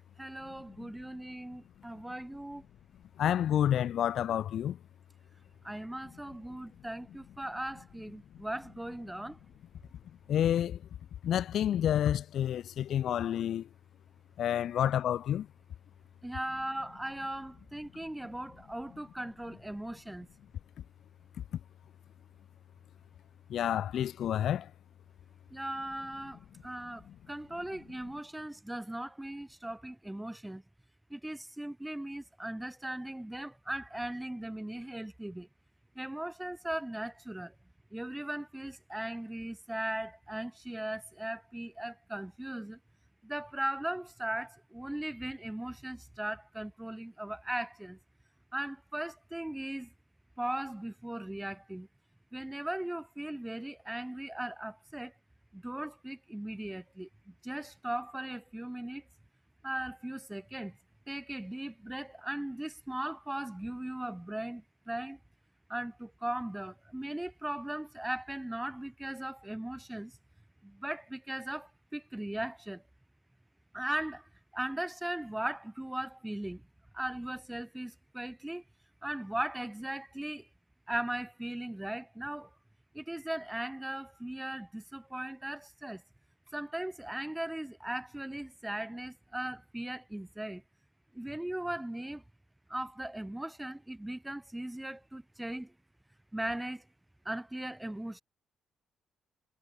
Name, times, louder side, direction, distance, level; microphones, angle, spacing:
voice 1, 0.2-2.6 5.6-9.4 14.8-14.9 16.2-20.3 25.5-30.6 31.1-35.5 35.9-37.5 37.9-42.8 43.2-48.0 48.5-49.9 50.4-51.9 52.3-55.1 55.5-59.0 59.6-60.8 61.1-65.2 65.7-70.2 70.6-72.8 73.7-76.6 76.9-78.6 79.0-80.5 80.9-82.5 82.9-86.0 86.5-90.6 91.1-92.2 92.7-95.7 96.3-96.8 97.2-98.2, right 1 dB, 10° right, 1.7 m, -38 dB
voice 2, 3.2-4.8 10.3-10.8 11.2-13.7 14.4-15.5 23.5-24.7, left 10 dB, 70° left, 0.9 m, -29 dB
cardioid pair, 90°, 0 cm